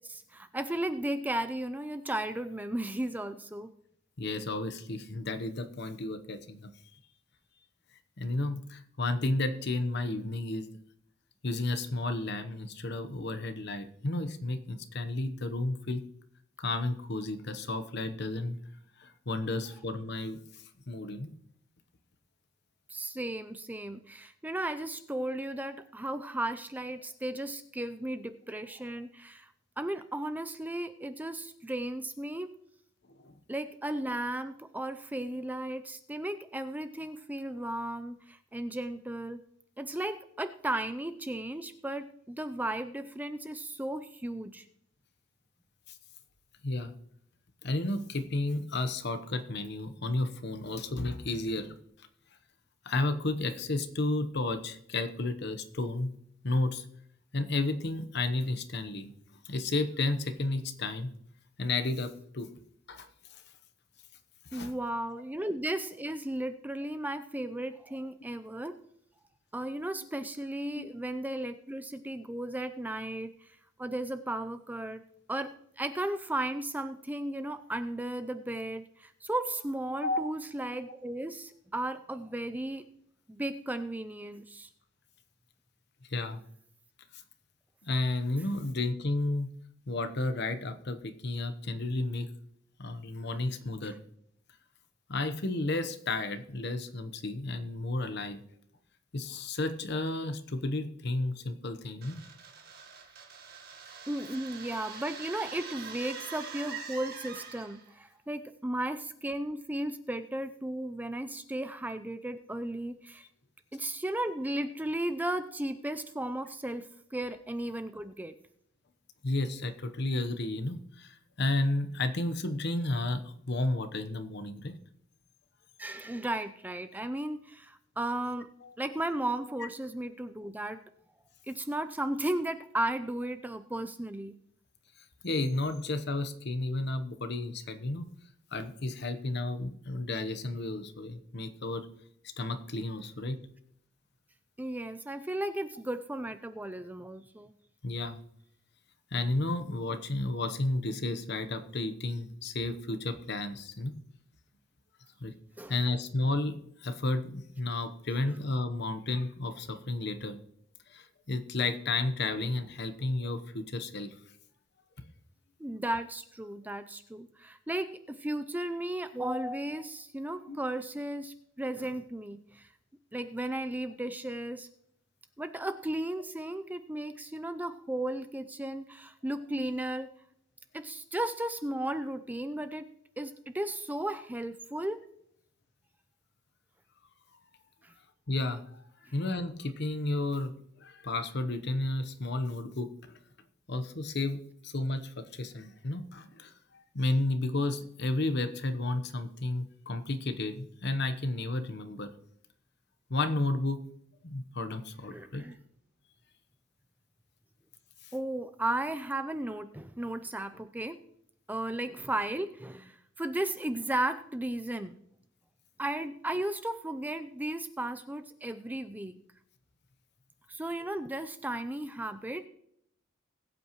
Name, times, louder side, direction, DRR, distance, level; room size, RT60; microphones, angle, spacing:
voice 1, 0.0-3.7 22.9-32.5 33.5-39.4 39.8-44.7 64.5-68.8 69.5-75.0 75.3-75.5 75.8-82.8 83.3-84.7 93.8-93.9 104.1-113.3 113.7-118.3 125.8-128.5 128.8-130.8 131.5-134.4 144.6-147.5 155.6-155.7 165.6-172.7 173.1-174.7 175.4-180.1 180.7-182.9 183.2-185.0 187.8-187.9 205.1-205.6 208.1-211.0 211.5-214.9 215.8-219.1 220.5-222.5, right 1 dB, 10° right, 10 dB, 0.5 m, -35 dB
voice 2, 4.2-6.7 8.2-10.7 11.4-16.0 16.6-18.6 19.0-21.3 33.2-33.3 45.9-46.0 46.6-46.9 47.6-51.8 52.8-56.1 56.4-56.8 57.3-59.1 59.4-61.1 61.6-62.5 62.9-63.4 64.5-64.7 70.8-70.9 80.0-80.2 86.1-86.4 87.8-89.5 89.9-92.3 92.8-94.0 95.1-98.4 99.1-102.2 119.2-124.8 128.6-128.7 135.2-138.1 138.5-141.9 142.4-143.4 147.8-148.2 149.1-153.9 155.2-155.3 155.7-160.4 160.9-164.1 170.5-170.6 188.3-188.8 189.1-193.2 193.7-202.1 203.1-203.8 204.2-205.4 208.0-208.1, left 2 dB, 55° left, 10 dB, 0.9 m, -32 dB
sound 1, 102.0-107.9, right 6 dB, 50° right, 1.8 m, -44 dB
20.5 x 8.4 x 3.0 m, 0.69 s
head